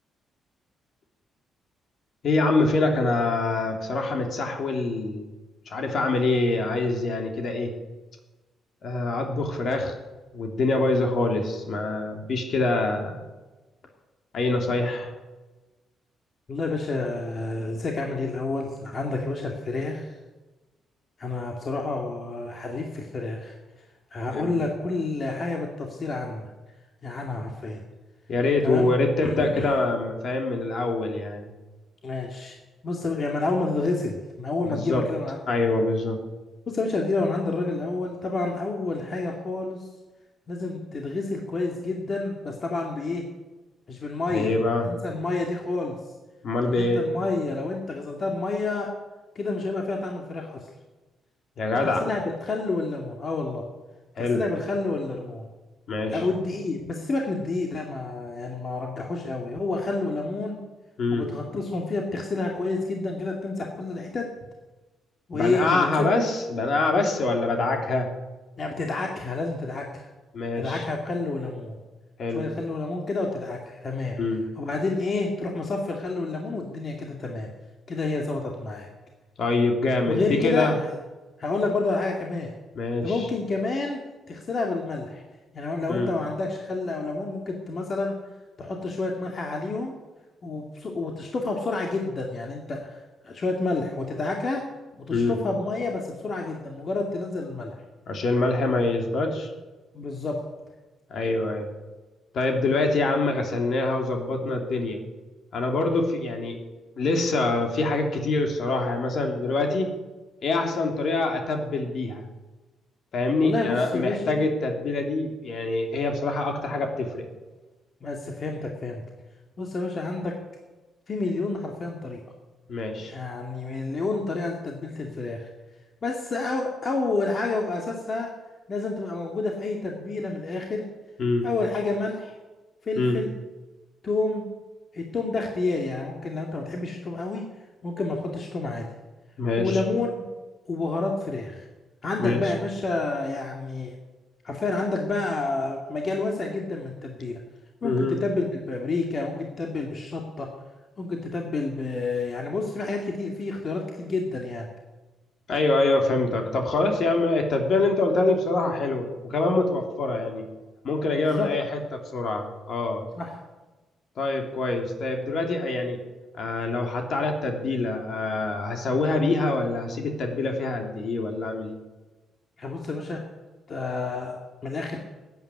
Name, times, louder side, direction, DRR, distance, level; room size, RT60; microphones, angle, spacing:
voice 1, 2.2-5.3 5.7-7.7 8.8-10.0 10.3-13.2 14.3-15.1 24.3-24.5 28.3-31.5 34.6-35.0 35.5-36.2 44.3-44.9 46.4-47.0 51.6-52.1 54.2-54.4 55.9-56.2 61.0-61.3 65.3-68.1 70.3-70.8 72.2-72.5 74.2-74.4 79.4-80.8 82.7-83.3 85.9-86.1 95.1-95.4 98.1-99.5 101.1-101.7 102.3-105.0 105.5-106.6 106.9-109.9 110.4-112.2 113.1-117.2 122.7-123.1 131.2-131.5 132.9-133.2 139.4-139.8 142.2-142.4 147.8-148.2 155.5-160.4 160.8-163.0 164.2-166.0 166.4-171.7, left 2 dB, 60° left, 3 dB, 3.2 m, -25 dB
voice 2, 16.5-20.1 21.2-23.6 24.1-26.5 27.0-27.8 28.6-28.9 29.2-29.7 32.0-32.6 32.8-35.7 36.7-39.9 40.5-43.2 43.9-44.5 44.9-46.0 46.6-48.9 49.4-50.7 51.8-53.6 54.2-55.5 56.1-60.6 61.1-64.3 65.3-66.1 68.6-70.1 70.6-71.8 72.3-74.2 74.6-77.5 77.9-78.9 80.0-80.7 81.4-82.5 83.0-85.2 85.5-88.2 88.6-89.9 90.4-94.6 95.0-97.7 99.9-100.4 113.4-114.4 118.0-119.0 119.6-120.3 121.1-122.2 123.0-125.5 126.0-128.3 128.7-130.8 131.4-132.4 132.8-133.3 134.0-134.4 134.9-137.5 137.8-138.9 139.6-140.3 140.7-141.7 142.0-143.9 144.4-147.4 147.8-150.5 151.0-154.7 161.2-161.5 163.2-163.4 172.6-173.2 173.7-175.0, left 3 dB, 45° left, 1 dB, 2.3 m, -29 dB
14.5 x 9.5 x 10.0 m, 1.2 s
cardioid pair, 90°, 0 cm